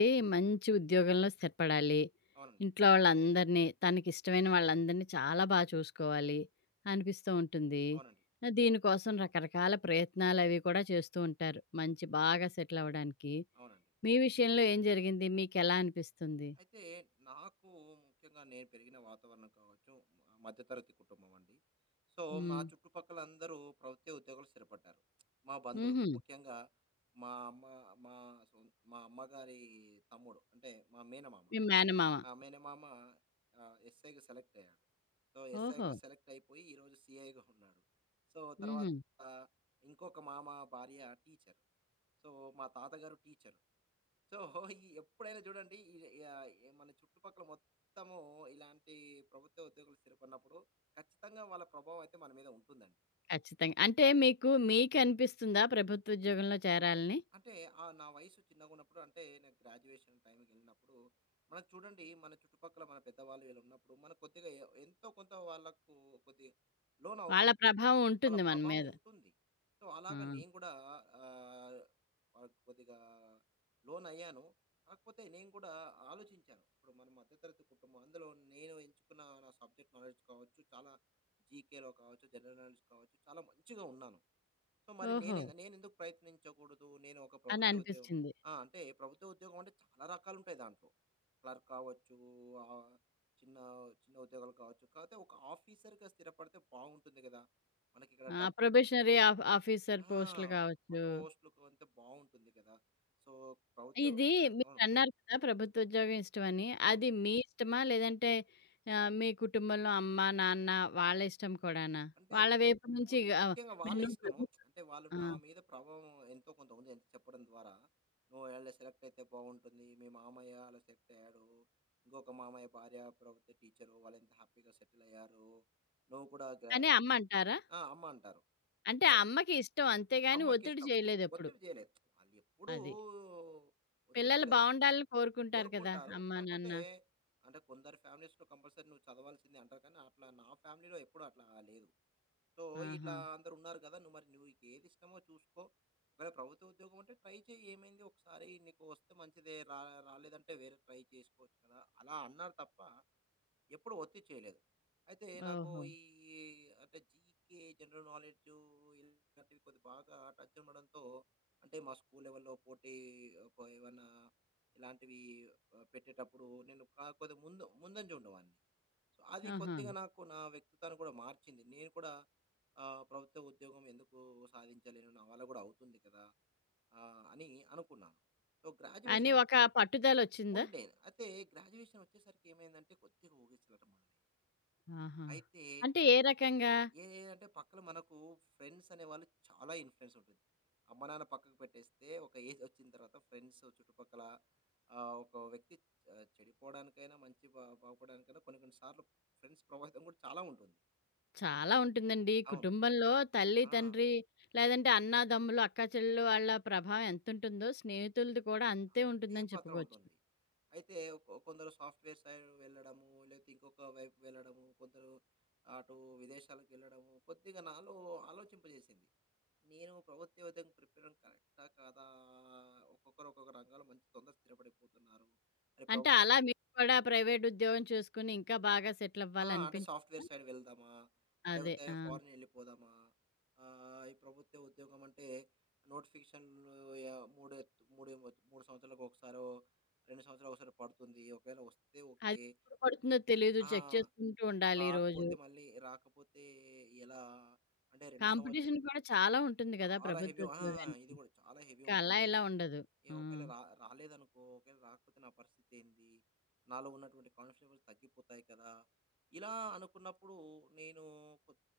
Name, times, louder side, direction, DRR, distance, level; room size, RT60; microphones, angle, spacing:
voice 1, 0.0-2.1 2.6-6.5 6.8-8.0 8.4-13.4 14.0-16.6 22.3-22.6 25.7-26.2 31.5-32.2 35.5-36.0 38.6-39.0 53.3-57.2 67.3-68.9 70.1-70.4 85.0-85.5 87.5-87.8 88.1-88.3 98.3-101.2 104.0-108.4 108.9-113.6 113.9-114.1 115.1-115.4 126.7-127.6 128.8-131.5 132.7-132.8 134.1-136.8 142.8-143.2 155.4-155.9 169.5-169.8 179.1-180.7 184.9-185.4 185.8-186.9 201.4-204.2 204.5-209.8 225.9-229.8 231.4-232.2 242.2-242.4 242.8-245.4 248.2-250.8 251.9-252.8 253.1-253.5, left 5 dB, 50° left, 0.7 m, -32 dB
voice 2, 16.6-21.6 22.2-25.0 25.4-26.7 27.1-31.5 32.2-33.2 33.5-34.8 35.3-37.7 38.3-38.9 39.2-39.5 39.8-41.4 42.2-43.6 44.3-46.9 47.2-47.6 48.0-50.6 50.9-52.9 57.3-61.1 61.5-66.5 67.0-67.5 68.2-69.3 69.8-71.9 72.3-73.4 73.8-74.5 74.9-81.0 81.5-84.2 84.9-88.1 88.4-90.9 91.4-93.0 93.4-97.5 97.9-98.5 100.0-100.6 101.1-102.8 103.3-104.2 104.6-104.8 106.9-107.0 112.2-112.5 113.1-113.2 113.6-114.5 114.8-117.9 118.3-121.7 122.1-125.6 126.1-126.9 127.7-128.4 129.1-129.2 130.3-130.9 131.3-131.9 132.2-133.7 134.1-134.6 135.5-137.1 137.4-141.9 142.6-145.7 146.2-153.0 153.7-154.6 155.1-157.0 157.5-161.2 161.6-164.3 164.8-168.5 169.2-172.3 172.8-176.3 176.9-178.2 178.6-179.4 180.5-184.0 185.3-185.9 186.9-190.4 190.9-194.4 194.9-195.8 196.1-199.1 199.4-200.8 202.4-202.7 203.6-204.0 208.9-210.2 210.7-215.2 215.6-219.1 219.6-225.4 225.8-226.1 229.4-231.1 231.5-233.1 233.6-235.5 235.8-239.7 240.1-242.6 243.6-244.1 244.7-247.6 247.9-248.6 249.8-252.4 253.0-256.2 256.7-258.9 259.3-261.6, right 3 dB, 25° right, 2.5 m, -52 dB
open air
head